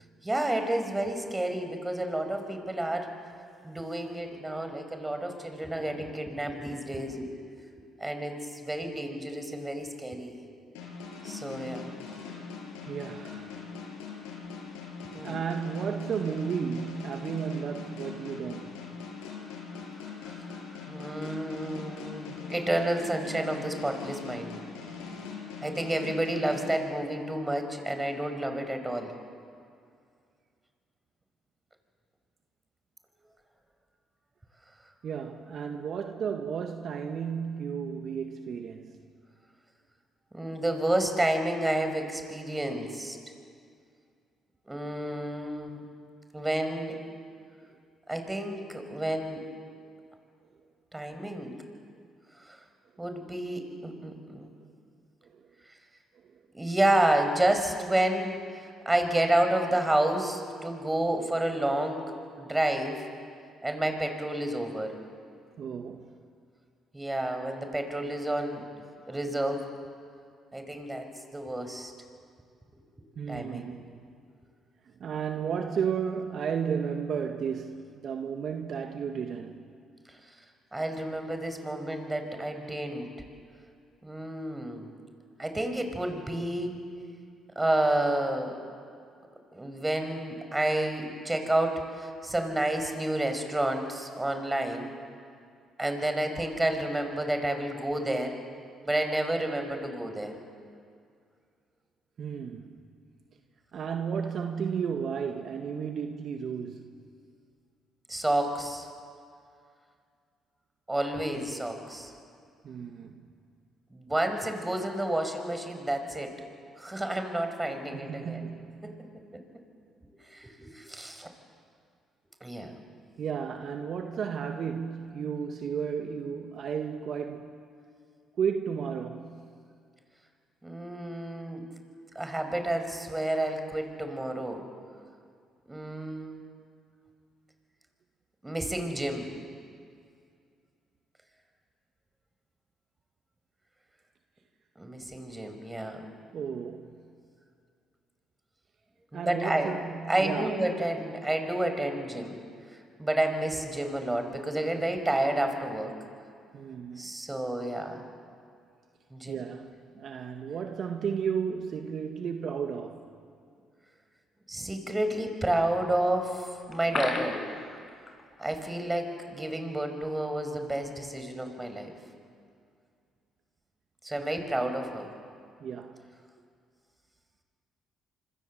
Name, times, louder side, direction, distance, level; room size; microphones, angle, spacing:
voice 1, 0.2-3.1 3.6-7.4 8.0-10.4 11.2-11.9 15.1-15.4 20.2-24.6 25.6-29.1 40.3-43.2 44.7-45.8 46.3-47.0 48.1-49.4 50.9-51.5 52.4-52.6 53.0-54.5 56.5-63.0 63.6-65.0 66.9-68.7 69.1-69.7 70.5-71.9 73.2-73.6 80.1-80.3 80.7-83.1 84.0-84.9 85.4-86.7 87.6-88.6 89.5-94.9 95.8-98.4 98.9-100.3 108.1-108.9 110.9-112.1 113.9-116.3 116.8-118.4 118.8-118.9 119.3-119.4 120.3-121.3 122.4-122.7 130.6-131.7 132.1-134.7 135.7-136.4 138.4-139.3 144.8-146.0 149.1-149.8 150.1-152.4 153.0-156.0 157.0-158.0 159.1-159.4 164.5-167.4 168.4-171.9 174.0-175.1, right 1 dB, 15° right, 5.8 m, -30 dB
sound 1, 10.7-27.3, left 5 dB, 85° left, 7.4 m, -42 dB
voice 2, 12.8-13.7 15.2-18.9 35.0-39.0 54.6-54.7 55.2-55.4 56.1-56.4 65.6-66.2 73.2-74.1 74.8-79.7 102.2-102.9 103.7-107.0 112.6-113.2 117.9-119.0 123.2-127.6 128.4-129.5 146.3-147.0 149.1-150.5 156.5-157.3 159.3-163.1 175.6-176.1, right 7 dB, 60° right, 1.7 m, -33 dB
sound 2, 166.6-168.4 168.7-168.8 169.2-169.3, left 3 dB, 40° left, 6.4 m, -33 dB
27.0 x 25.0 x 7.9 m
hypercardioid pair, 50°, 0 cm